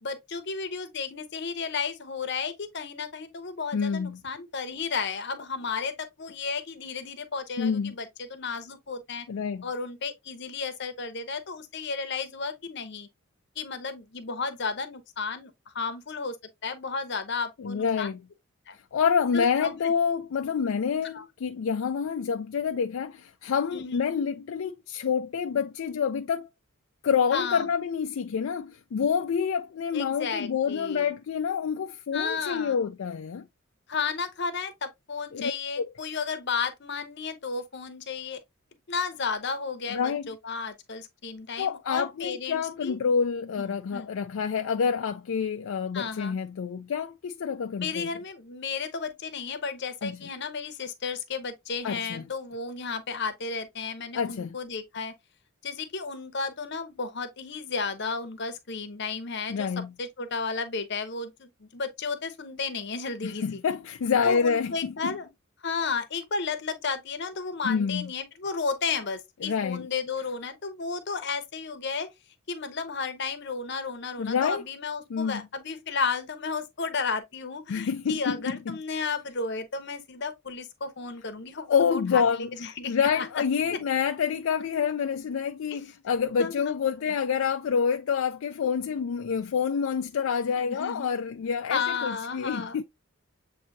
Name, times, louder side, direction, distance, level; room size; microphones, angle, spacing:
voice 1, 0.0-9.3 9.6-13.1 13.6-16.4 16.6-18.1 18.7-18.8 19.3-19.9 21.1-21.2 23.7-24.0 27.3-27.6 29.9-31.1 32.1-32.8 33.9-38.4 38.9-43.0 43.6-44.1 45.9-46.4 47.8-55.1 55.6-59.7 60.0-63.6 64.2-65.3 65.6-72.1 72.5-83.3 83.7-83.8 85.7-85.8 86.4-86.7 90.5-91.1 91.7-92.8, left 5 dB, 55° left, 0.8 m, -33 dB
voice 2, 3.7-4.2 7.6-8.0 9.3-9.7 17.6-18.2 18.9-26.5 27.0-33.4 35.3-35.5 35.8-35.9 39.9-40.2 41.6-48.1 50.0-50.1 51.8-52.2 54.1-54.6 59.5-59.9 63.2-65.2 67.6-68.1 69.4-69.9 74.2-74.6 75.1-75.4 77.7-78.4 78.7-78.8 81.7-92.8, left 6 dB, 70° left, 0.4 m, -27 dB
7.4 x 2.7 x 2.6 m
head